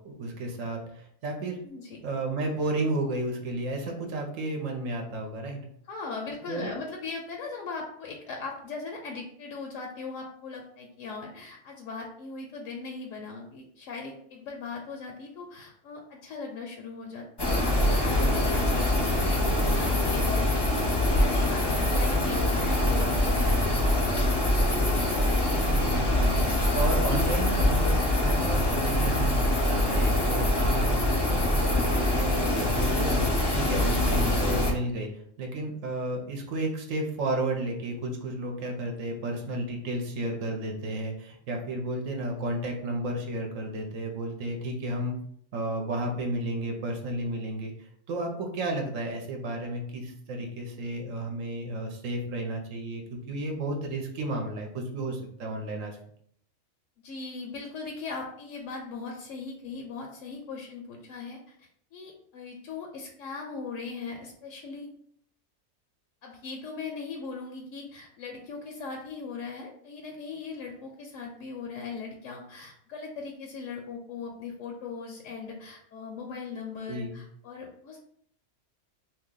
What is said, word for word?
उसके साथ या फिर जी। अ, मैं बोरिंग हो गई उसके लिए, ऐसा कुछ आपके मन में आता होगा, राइट? हाँ, बिल्कुल तो मतलब ये होता है ना जब आपको एक आप जैसे ना एडिक्टेड हो जाते हो, आपको लगता है कि यार आज बात नहीं हुई तो दिन नहीं बना, कि शायद एक एक बार बात हो जाती तो अ, अच्छा लगना शुरू हो जाता है। तो मुझे लगता है कि ये जो बात है अ, मेरे साथ ऐसा ही होता है और मुझे लगता है कि और ऑनलाइन अ, जो भी हम चाहते हैं कि वो काम हम अपने मतलब ठीक है स्किल तो मिल गई, लेकिन अ, इसको एक स्टेप फॉरवर्ड लेके कुछ-कुछ लोग क्या करते हैं पर्सनल डिटेल्स शेयर कर देते हैं या फिर बोलते हैं ना कॉन्टैक्ट नंबर शेयर कर देते हैं, बोलते हैं ठीक है हम अ, वहाँ पे मिलेंगे, पर्सनली मिलेंगे। तो आपको क्या लगता है ऐसे बारे में किस तरीके से अ, हमें अ, सेफ रहना चाहिए? क्योंकि ये बहुत रिस्की मामला है, कुछ भी हो सकता है ऑनलाइन आजकल। जी, बिल्कुल देखिए आपने ये बात बहुत सही कही, बहुत सही क्वेश्चन पूछा है कि अ, जो स्कैम हो रहे हैं स्पेशली, अब ये तो मैं नहीं बोलूँगी कि लड़कियों के साथ ही हो रहा है, कहीं न कहीं ये लड़कों के साथ भी हो रहा है। लड़कियाँ गलत तरीके से लड़कों को अपनी photos and a, mobile number जी, और बहुत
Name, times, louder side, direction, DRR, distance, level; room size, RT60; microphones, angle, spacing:
voice 1, 0.0-1.6 2.0-5.6 6.5-6.7 25.7-26.4 26.7-35.1 35.4-45.2 45.5-56.0 76.9-77.2, right 1 dB, 85° right, 2 dB, 1.1 m, -32 dB
voice 2, 1.6-2.0 5.8-17.2 17.6-23.9 57.0-64.9 66.2-78.0, left 4 dB, 80° left, 1 dB, 1.0 m, -39 dB
sound 1, 17.4-34.7, left 1 dB, 30° left, 0.5 m, -24 dB
2.8 x 2.7 x 3.8 m, 0.65 s
omnidirectional pair, 1.3 m